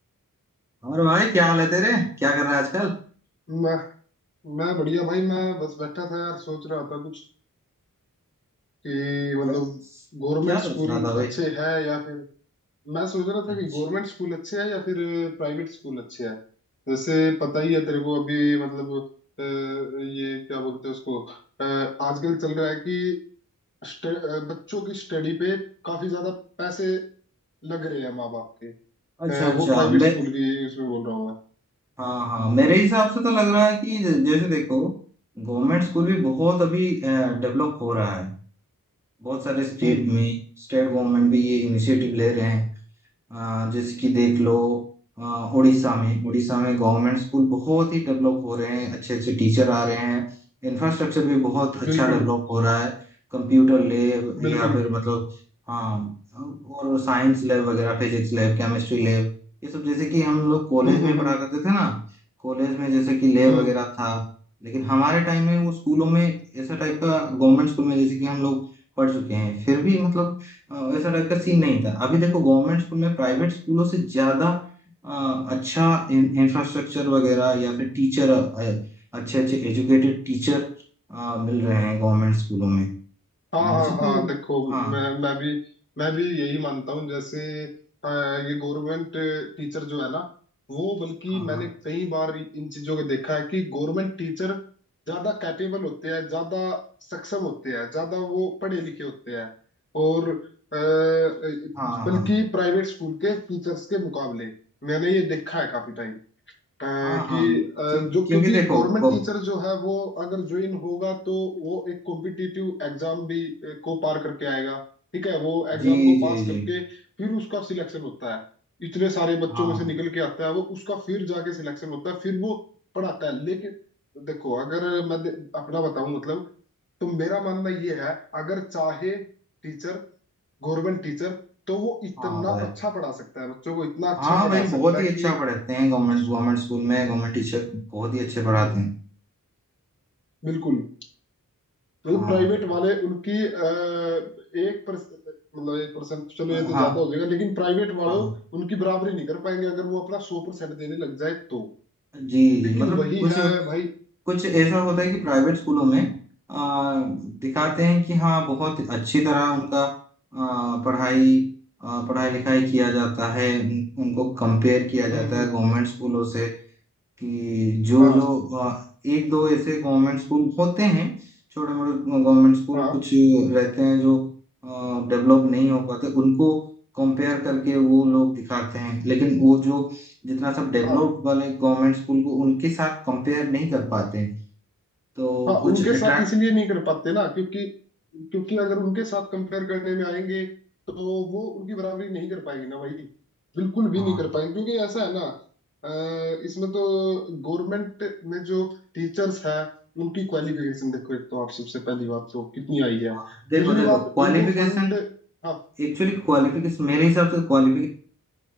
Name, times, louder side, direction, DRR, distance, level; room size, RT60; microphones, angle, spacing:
voice 1, 0.8-3.0 9.5-9.6 10.5-11.3 13.7-13.8 29.2-30.1 32.0-34.9 35.4-38.3 39.2-42.7 43.3-44.8 45.2-50.3 50.6-52.9 53.3-55.2 55.7-59.3 59.6-62.0 62.4-64.2 64.6-68.6 69.0-74.6 75.0-78.8 79.1-80.7 81.1-82.9 83.6-84.3 84.7-85.0 91.3-91.6 101.8-102.3 107.0-107.6 107.9-109.2 115.8-116.6 119.5-119.8 132.2-132.7 134.2-138.9 142.1-142.5 146.5-146.9 148.1-148.2 152.1-153.5 154.3-156.1 156.5-159.9 160.3-161.5 161.8-166.5 167.2-171.1 171.6-174.3 174.6-176.6 176.9-184.3 185.2-186.3 194.0-194.2 203.1-203.2 203.5-204.9 205.8-207.9, equal, 5° right, 1 dB, 1.6 m, -21 dB
voice 2, 3.5-3.9 4.4-7.2 8.8-9.8 10.1-12.2 12.9-16.4 16.9-19.1 19.4-23.2 23.8-27.1 27.6-28.7 29.3-31.4 39.8-40.0 51.8-52.2 54.4-54.8 60.8-61.3 63.5-63.7 83.5-85.6 86.0-87.7 88.0-90.3 90.7-94.6 95.1-96.8 97.1-99.5 99.9-100.4 100.7-104.5 104.8-106.2 106.8-114.8 115.1-118.4 118.8-122.6 122.9-123.7 124.1-126.4 127.0-129.2 129.6-130.0 130.6-131.4 131.7-134.6 134.9-135.3 138.5-138.8 140.4-140.9 142.0-151.7 152.8-153.9 155.2-155.3 157.6-157.7 165.1-165.5 168.0-168.2 172.7-173.0 180.8-181.0 185.5-187.7 188.1-190.5 191.0-193.1 193.5-195.4 195.8-198.7 198.9-199.7 200.0-205.1 205.4-205.6 206.8-206.9, left 2 dB, 30° left, 0 dB, 2.1 m, -26 dB
10.0 x 4.7 x 3.9 m, 0.42 s
wide cardioid pair, 55°, 35 cm